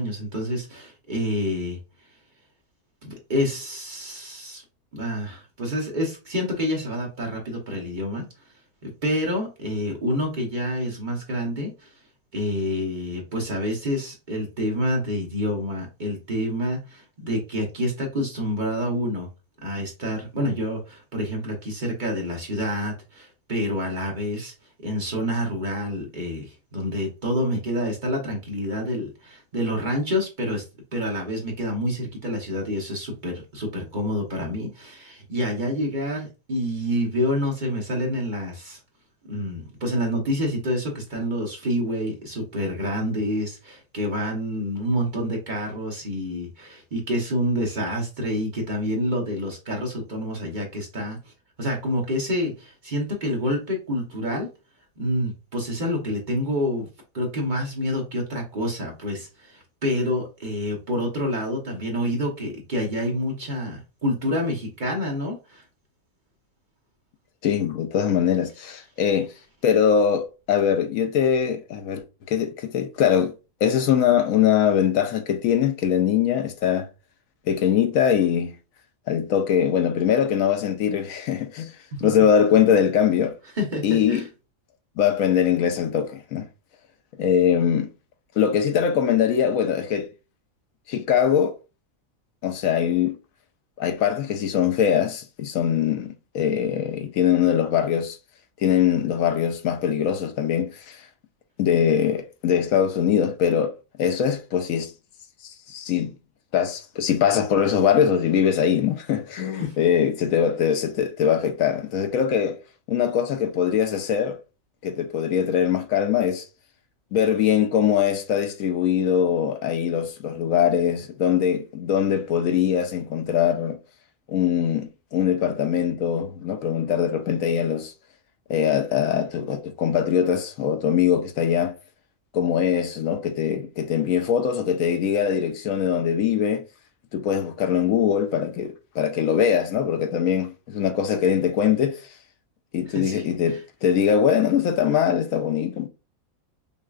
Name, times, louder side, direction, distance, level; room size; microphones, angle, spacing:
voice 1, 0.0-1.8 3.0-4.6 4.9-8.3 8.8-11.9 12.3-19.3 19.6-24.5 24.8-30.6 30.9-38.8 39.3-51.2 51.6-54.5 55.0-56.9 57.1-65.6 82.0-82.1 83.6-84.3 109.6-109.7 142.9-143.2, equal, 40° right, 1.0 m, -28 dB
voice 2, 67.4-69.3 69.6-73.3 73.6-76.9 77.5-78.5 79.1-81.7 82.0-83.3 83.8-84.3 85.0-86.5 87.2-87.9 88.4-90.1 90.9-91.6 92.4-93.2 93.8-98.2 98.6-101.0 101.6-104.9 105.4-106.2 106.5-112.6 112.9-114.4 114.8-116.5 117.1-123.8 124.3-127.9 128.5-131.8 132.3-136.6 137.1-142.1 142.7-145.9, left 8 dB, 75° left, 1.0 m, -22 dB
5.4 x 2.4 x 2.4 m
omnidirectional pair, 1.5 m